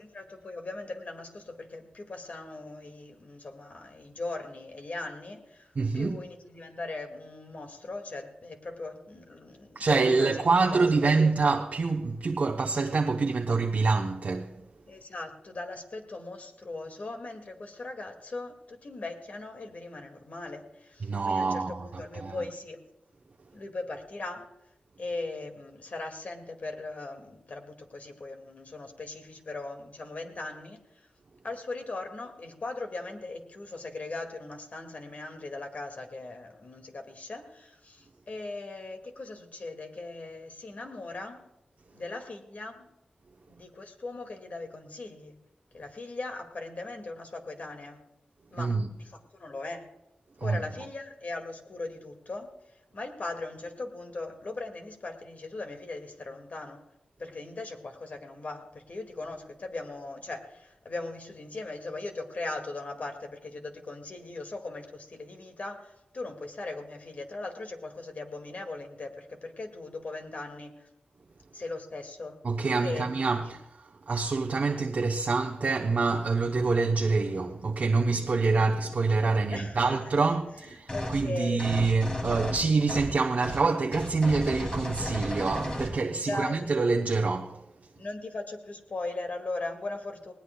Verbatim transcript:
Esatto, poi ovviamente lui l'ha nascosto perché più passano i, insomma, i giorni e gli anni, più Mhm. inizia a diventare un mostro, cioè è proprio Cioè mm, il quasi quadro dall'aspetto. diventa più, più co- passa il tempo, più diventa orripilante. Esatto, dall'aspetto mostruoso, mentre questo ragazzo tutti invecchiano e lui rimane normale. Quindi a un certo No, punto lui vabbè. poi sì, lui poi partirà e mh, sarà assente per, eh, te la butto così, poi non sono specifici, però diciamo venti anni. Al suo ritorno, il quadro ovviamente è chiuso, segregato in una stanza nei meandri della casa che non si capisce. E che cosa succede? Che si innamora della figlia di quest'uomo che gli dava i consigli, che la figlia apparentemente è una sua coetanea, ma Mm. di fatto non lo è. Oh Ora la no. figlia è all'oscuro di tutto, ma il padre a un certo punto lo prende in disparte e gli dice tu da mia figlia devi stare lontano, perché in te c'è qualcosa che non va, perché io ti conosco e te abbiamo, cioè, abbiamo vissuto insieme, insomma io ti ho creato da una parte perché ti ho dato i consigli, io so com'è il tuo stile di vita, tu non puoi stare con mia figlia e tra l'altro c'è qualcosa di abominevole in te, perché, perché tu dopo vent'anni sei lo stesso. Ok, amica E mia, assolutamente interessante, ma eh, lo devo leggere io, ok? Non mi spoilerare, spoilerare nient'altro. ok, Quindi eh, ci risentiamo un'altra volta e grazie mille per il consiglio, perché dai, sicuramente lo leggerò. non ti faccio più spoiler, allora, buona fortuna.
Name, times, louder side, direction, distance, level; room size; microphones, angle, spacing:
voice 1, 0.0-11.3 14.9-22.8 23.5-24.5 25.0-31.1 31.4-41.5 41.9-42.9 43.5-45.4 45.7-48.0 48.5-49.9 50.4-56.8 57.2-70.9 71.5-72.4 72.8-73.5 79.5-80.3 80.6-81.7 86.3-86.7 88.0-90.3, left 2 dB, 55° left, 2.1 m, -39 dB
voice 2, 5.8-6.2 9.8-14.6 21.0-21.9 22.2-22.3 48.6-48.9 50.4-50.6 72.4-87.6, right 4 dB, 55° right, 0.8 m, -26 dB
sound 1, 80.9-81.2 81.6-83.1 83.4-83.6 83.9-86.0, left 1 dB, 30° left, 2.7 m, -34 dB
20.0 x 19.0 x 2.3 m
wide cardioid pair, 90°, 3 cm